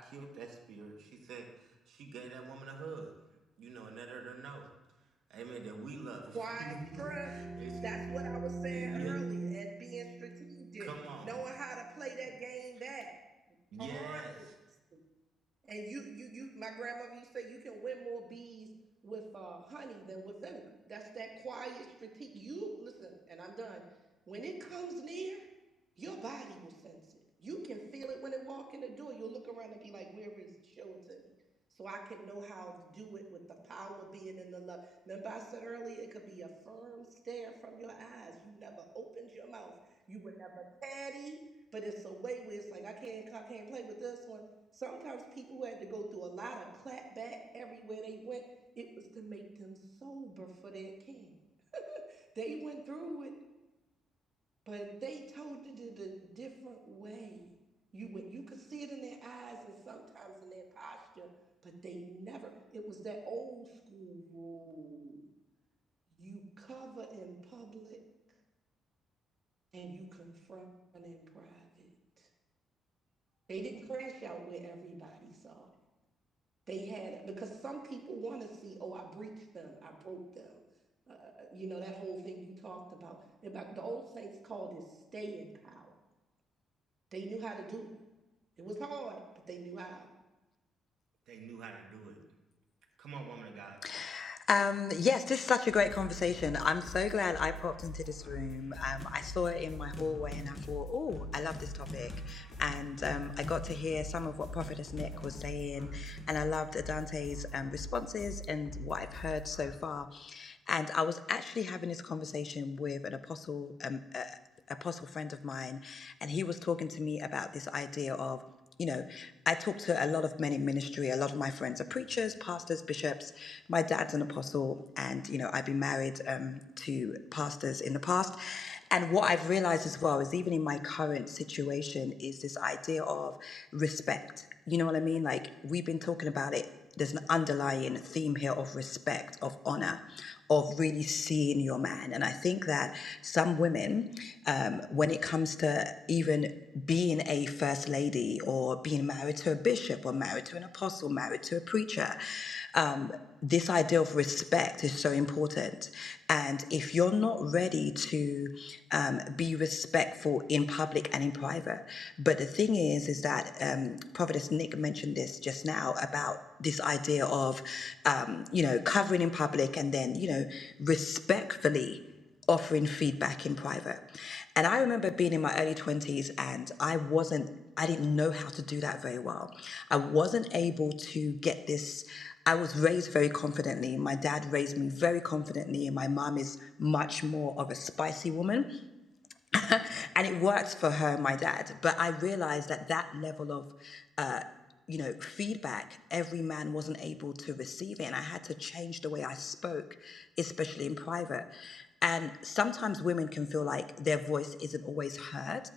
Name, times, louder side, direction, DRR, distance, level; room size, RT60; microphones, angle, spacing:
voice 1, 0.0-3.1 3.6-4.7 5.0-7.8 8.7-9.1 10.8-11.3 13.7-14.5 91.3-92.2 93.0-93.8, right 4 dB, 75° right, 2 dB, 1.3 m, -46 dB
voice 2, 6.3-7.3 7.8-10.9 11.2-13.1 13.8-14.4 14.9-15.0 15.6-18.7 19.0-23.8 24.3-25.5 26.0-27.0 27.4-31.3 31.7-39.7 40.1-41.4 41.7-44.4 44.7-48.4 48.8-51.3 51.7-53.3 54.7-57.6 57.9-61.3 61.6-65.3 66.2-68.0 69.7-70.7 70.9-71.9 72.2-72.3 73.5-75.7 76.7-80.6 81.1-85.9 87.1-87.9 88.6-89.2 89.5-90.1, right 3 dB, 45° right, 0 dB, 1.8 m, -45 dB
sound 1, 6.5-12.0, right 3 dB, 15° right, 1.1 m, -42 dB
voice 3, 93.8-114.4 114.7-118.4 118.8-136.7 137.0-146.5 146.9-172.0 172.5-177.5 177.8-188.8 189.5-194.4 194.9-195.8 196.1-205.7, left 5 dB, 50° left, 11 dB, 0.5 m, -32 dB
sound 2, 95.7-109.7, equal, 75° left, 2.6 m, -44 dB
sound 3, 99.0-99.3 99.6-106.3, left 1 dB, 25° left, 0.9 m, -47 dB
13.5 x 7.7 x 2.6 m, 1.1 s
cardioid pair, 90°, 0 cm